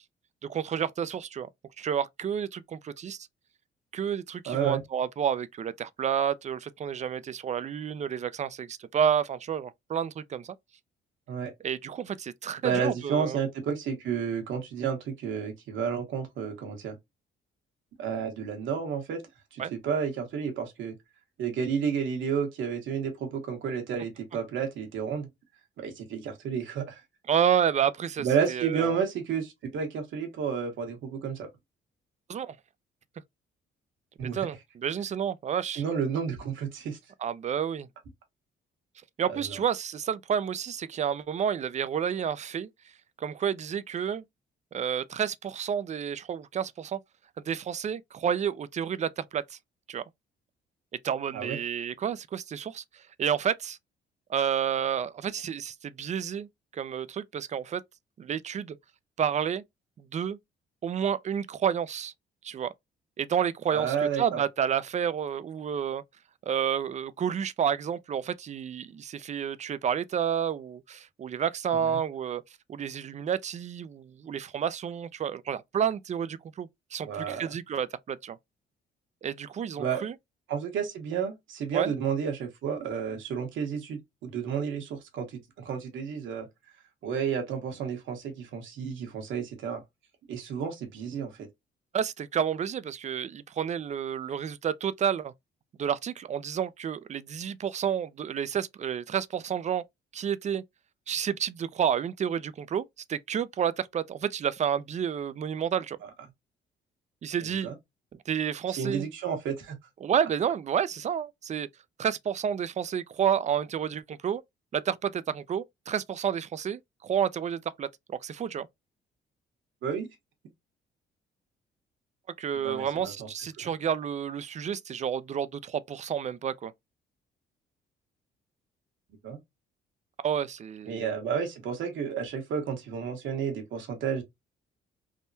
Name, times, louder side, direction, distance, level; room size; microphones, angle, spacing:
voice 1, 0.5-1.5 1.8-3.2 3.9-10.6 11.6-13.4 19.6-19.7 27.3-29.0 32.3-32.6 34.3-35.8 37.2-37.9 39.2-42.7 43.2-44.2 44.7-47.0 47.5-49.6 49.9-50.0 51.0-53.8 54.3-57.8 58.2-58.8 59.2-59.6 60.1-60.4 60.8-62.1 62.4-62.7 63.2-66.0 66.4-72.4 72.7-78.4 79.2-80.1 81.7-81.9 91.9-95.3 95.8-99.8 100.1-100.6 101.1-106.0 107.2-107.7 108.3-109.1 110.0-111.7 112.0-114.4 114.7-118.7 122.4-126.7 130.2-131.1, right 8 dB, 35° right, 0.4 m, -30 dB
voice 2, 4.4-4.8 11.3-11.5 12.6-17.0 18.0-19.2 19.5-20.9 21.4-25.3 25.8-27.0 28.2-31.5 34.2-34.4 35.7-37.0 39.3-39.6 51.3-51.6 63.7-64.4 77.0-77.5 79.8-80.0 80.5-86.5 87.0-89.8 90.3-91.5 107.4-107.7 108.8-109.8 119.8-120.1 122.6-123.3 129.2-129.4 130.9-134.2, right 7 dB, 75° right, 1.2 m, -31 dB
3.5 x 2.1 x 2.6 m
cardioid pair, 90°, 20 cm